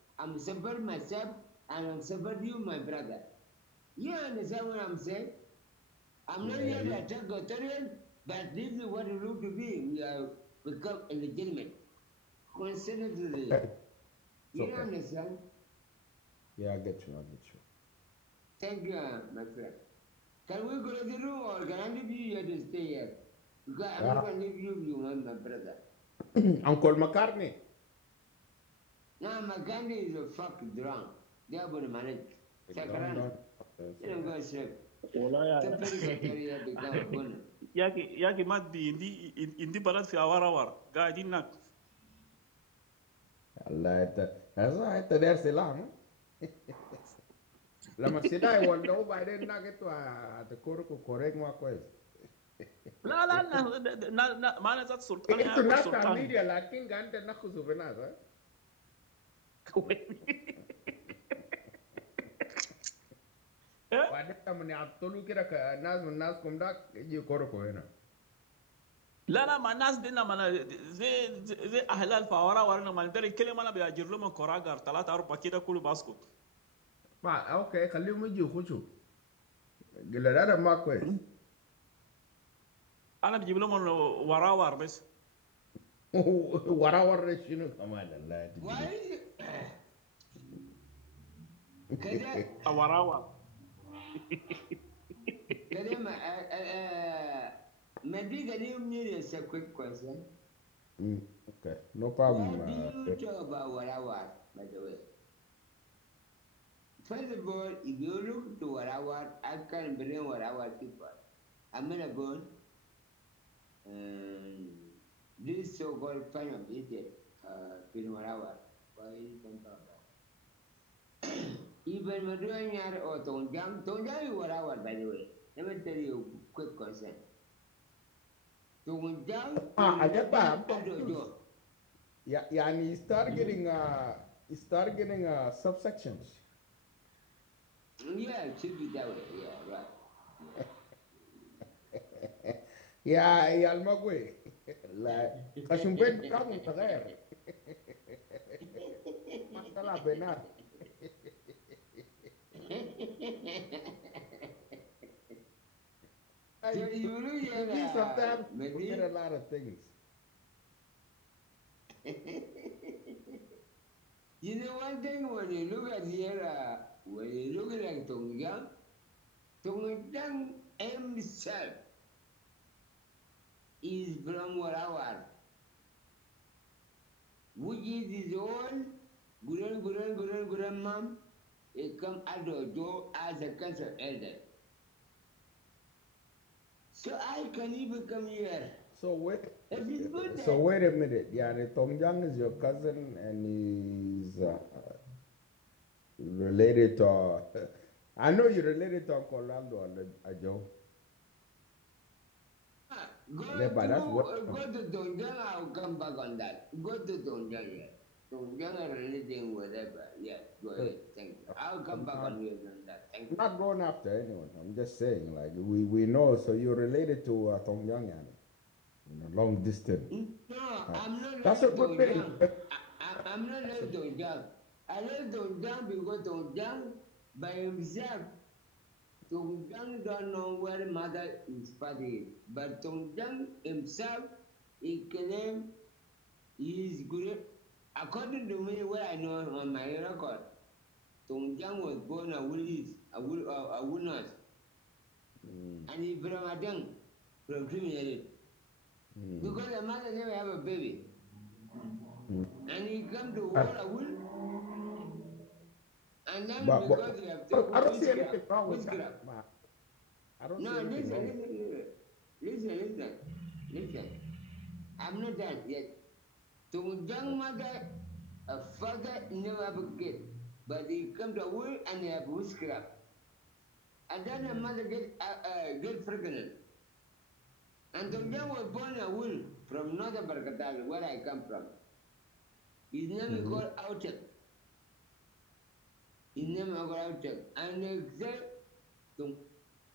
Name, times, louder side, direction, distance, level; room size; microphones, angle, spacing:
voice 1, 0.2-1.4 1.7-3.2 4.0-5.3 6.3-7.9 8.3-10.3 10.6-11.7 12.5-13.6 14.5-15.4 18.6-19.8 20.5-23.1 23.7-25.8 29.2-31.1 31.5-32.2 32.7-33.2 34.0-34.7 35.6-37.4 88.6-89.8 90.3-92.9 93.6-94.7 95.2-95.3 95.7-97.5 98.0-100.2 102.3-104.3 104.5-105.0 107.0-111.1 111.7-112.5 113.8-115.0 115.4-117.0 117.4-118.6 119.0-120.0 121.2-125.2 125.6-127.2 128.9-131.3 133.2-134.0 134.9-135.0 138.0-140.8 141.1-141.6 145.1-146.1 148.6-150.2 152.5-154.5 156.7-159.0 162.0-163.4 164.4-166.8 167.1-168.7 169.6-170.5 170.8-171.7 173.8-175.2 177.5-178.9 179.4-181.1 181.7-184.4 186.9-188.8 189.7-190.9 191.4-191.6 192.5-192.9 195.1-195.2 202.9-207.9 208.3-213.3 220.1-222.3 223.0-224.5 224.9-226.9 227.3-228.3 229.3-234.3 234.8-235.6 236.6-237.4 237.9-240.4 241.3-244.3 245.9-246.9 247.5-248.2 249.4-255.7 256.3-258.3 258.7-259.1 260.6-261.9 262.4-265.9 266.7-272.8 274.1-276.5 277.9-281.7 282.9-284.2 286.4-288.5 289.2-289.3, right 2 dB, 30° right, 0.8 m, -39 dB
voice 2, 6.4-7.0 13.5-13.6 14.6-14.9 16.6-17.5 24.0-24.2 26.3-27.5 32.8-33.3 33.8-34.3 43.7-44.3 44.6-45.9 48.0-51.8 53.3-53.4 55.3-58.1 64.1-67.8 77.2-78.8 80.0-81.1 86.1-88.9 91.9-92.4 101.0-101.2 101.6-103.1 129.8-131.1 132.3-134.2 134.5-136.4 140.6-140.7 142.1-144.3 144.8-145.3 145.7-147.1 147.7-147.8 148.1-148.6 149.8-150.4 152.5-152.6 156.6-156.9 157.6-158.4 158.9-159.8 189.0-189.4 190.0-194.8 196.2-197.7 198.2-200.6 203.5-204.2 210.8-210.9 211.9-212.3 213.4-218.3 219.1-220.1 220.9-221.0 221.4-222.2 241.9-242.0 245.4-245.9 249.2-249.6 252.3-252.5 253.5-253.7 256.6-257.0 257.5-258.2 258.5-258.9 259.3-259.4 260.4-261.3 267.3-267.4 274.5-274.6 278.1-278.4 283.3-283.6 286.4-286.6, left 5 dB, 50° left, 0.3 m, -31 dB
voice 3, 35.1-37.2 37.7-41.4 46.7-47.2 47.8-47.9 53.0-56.3 59.7-60.0 62.5-62.7 63.9-64.1 69.3-76.2 81.0-81.2 83.2-85.0 92.7-93.2, right 7 dB, 75° right, 0.4 m, -31 dB
6.6 x 6.5 x 2.8 m
head